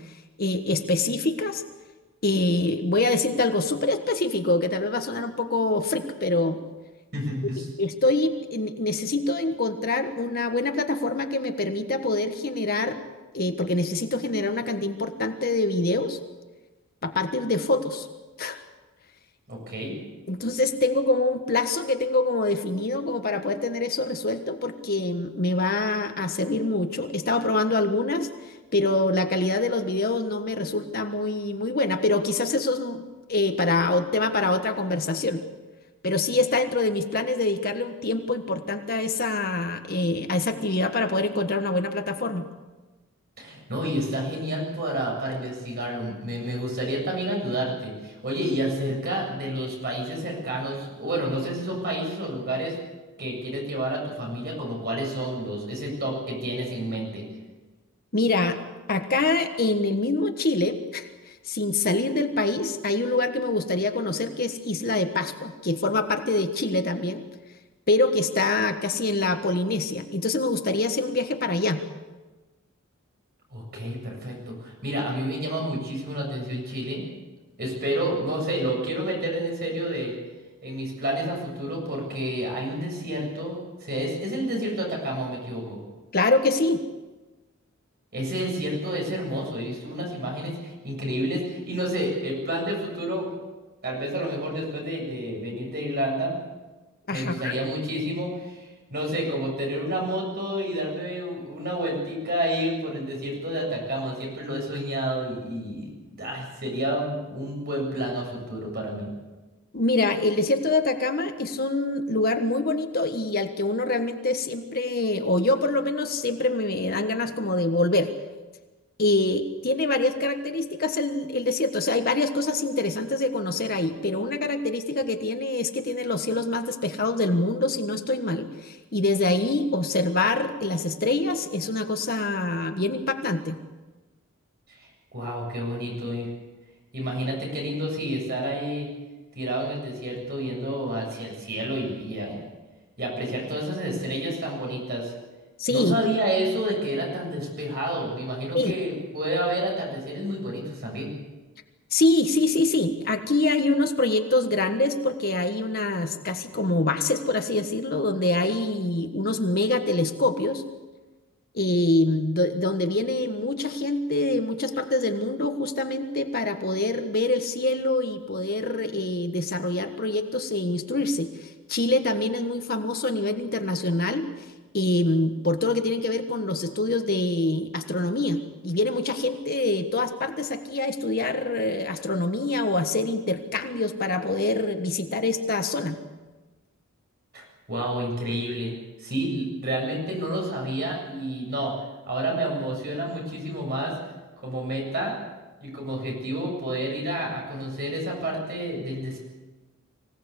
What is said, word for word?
eh, específicas. Y voy a decirte algo súper específico, que tal vez va a sonar un poco freak, pero estoy, necesito encontrar una buena plataforma que me permita poder generar, eh, porque necesito generar una cantidad importante de videos a partir de fotos. Ok. Entonces tengo como un plazo que tengo como definido como para poder tener eso resuelto, porque me va a servir mucho. He estado probando algunas, pero la calidad de los videos no me resulta muy, muy buena, pero quizás eso es eh, para, un tema para otra conversación. Pero sí está dentro de mis planes dedicarle un tiempo importante a esa, eh, a esa actividad para poder encontrar una buena plataforma. No, y está genial para, para investigarlo. Me, me gustaría también ayudarte. Oye, y acerca de los países cercanos, bueno, no sé si son países o lugares que quieres llevar a tu familia, como cuáles son los, ese top que tienes en mente. Mira, acá en el mismo Chile, sin salir del país, hay un lugar que me gustaría conocer que es Isla de Pascua, que forma parte de Chile también, pero que está casi en la Polinesia. Entonces me gustaría hacer un viaje para allá. Ok, perfecto. Mira, a mí me llama muchísimo la atención Chile. Espero, no sé, lo quiero meter en serio de, en mis planes a futuro porque hay un desierto, o sea, es, es el desierto de Atacama, ¿o me equivoco? Claro que sí. Ese desierto es hermoso, he visto unas imágenes increíbles y no sé, el plan de futuro, tal vez a lo mejor después de, de venir de Irlanda, me gustaría muchísimo, no sé, como tener una moto y darme una vueltica ahí por el desierto de Atacama, siempre lo he soñado y, y ay, sería un buen plan a futuro para mí. Mira, el desierto de Atacama es un lugar muy bonito y al que uno realmente siempre, o yo por lo menos, siempre me dan ganas como de volver. Eh, tiene varias características el, el desierto, o sea, hay varias cosas interesantes de conocer ahí, pero una característica que tiene es que tiene los cielos más despejados del mundo, si no estoy mal, y desde ahí observar las estrellas es una cosa bien impactante. Wow, qué bonito. eh. Imagínate qué lindo si estar ahí tirado en el desierto viendo hacia el cielo y, y, a- y apreciar todas esas estrellas tan bonitas. No Sí, sabía eso de que era tan despejado. Me imagino sí. que puede haber atardeceres muy bonitos también. Sí, sí, sí, sí. Aquí hay unos proyectos grandes porque hay unas casi como bases, por así decirlo, donde hay unos megatelescopios eh, do- donde viene mucha gente de muchas partes del mundo justamente para poder ver el cielo y poder eh, desarrollar proyectos e instruirse. Chile también es muy famoso a nivel internacional eh, por todo lo que tiene que ver con los estudios de astronomía. Y viene mucha gente de todas partes aquí a estudiar eh, astronomía o a hacer intercambios para poder visitar esta zona. Wow, increíble. Sí, realmente no lo sabía y no, ahora me emociona muchísimo más como meta y como objetivo poder ir a, a conocer esa parte del, des-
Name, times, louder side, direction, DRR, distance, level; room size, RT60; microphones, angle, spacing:
voice 1, 0.4-1.6 2.2-6.6 7.8-13.0 13.3-16.2 17.0-18.1 18.4-18.6 20.3-28.3 28.7-33.0 33.3-35.4 36.0-42.4 58.1-58.6 58.9-67.2 67.9-71.8 86.1-86.8 97.1-97.5 109.7-118.1 119.0-133.6 145.6-145.9 148.5-148.7 151.9-160.6 161.5-174.3 174.7-186.0, left 2 dB, 45° left, 7 dB, 1.4 m, -25 dB
voice 2, 7.1-7.6 19.5-19.9 43.4-52.8 53.2-57.2 73.5-77.0 77.6-80.2 80.6-85.8 88.1-93.4 93.8-96.4 97.1-109.1 134.8-136.3 136.9-138.9 139.4-142.4 143.0-145.1 145.7-151.1 187.3-191.7 192.1-193.9 194.4-195.1 195.6-199.2, right 1 dB, 50° right, 0 dB, 7.7 m, -29 dB
24.5 x 17.0 x 8.3 m, 1.2 s
head